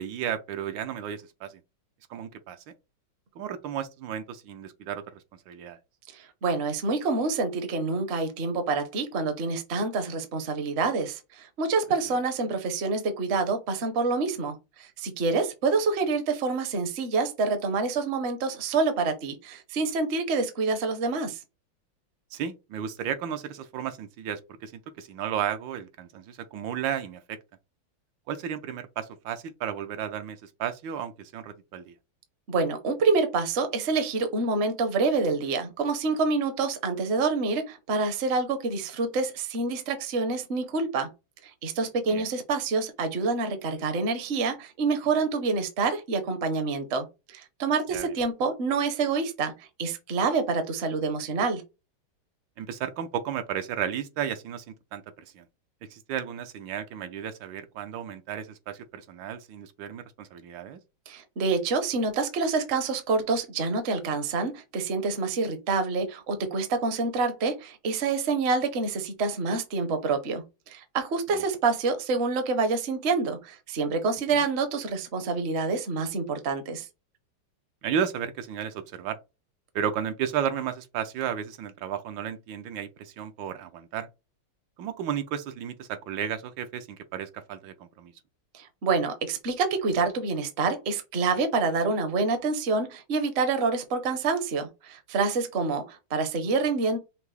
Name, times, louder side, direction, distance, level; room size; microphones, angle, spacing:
voice 1, 0.0-1.6 2.1-2.6 3.4-5.0 5.5-5.8 22.3-27.4 28.3-31.9 42.1-42.2 47.9-48.1 52.6-55.0 55.3-55.4 55.9-60.8 71.3-71.4 74.3-74.4 77.8-79.2 79.7-84.1 84.8-88.1, right 9 dB, 80° right, 1.3 m, -33 dB
voice 2, 6.1-21.4 32.5-41.1 41.4-51.6 61.1-76.9 88.5-97.0, right 4 dB, 50° right, 0.8 m, -27 dB
5.8 x 2.0 x 3.2 m
omnidirectional pair, 2.1 m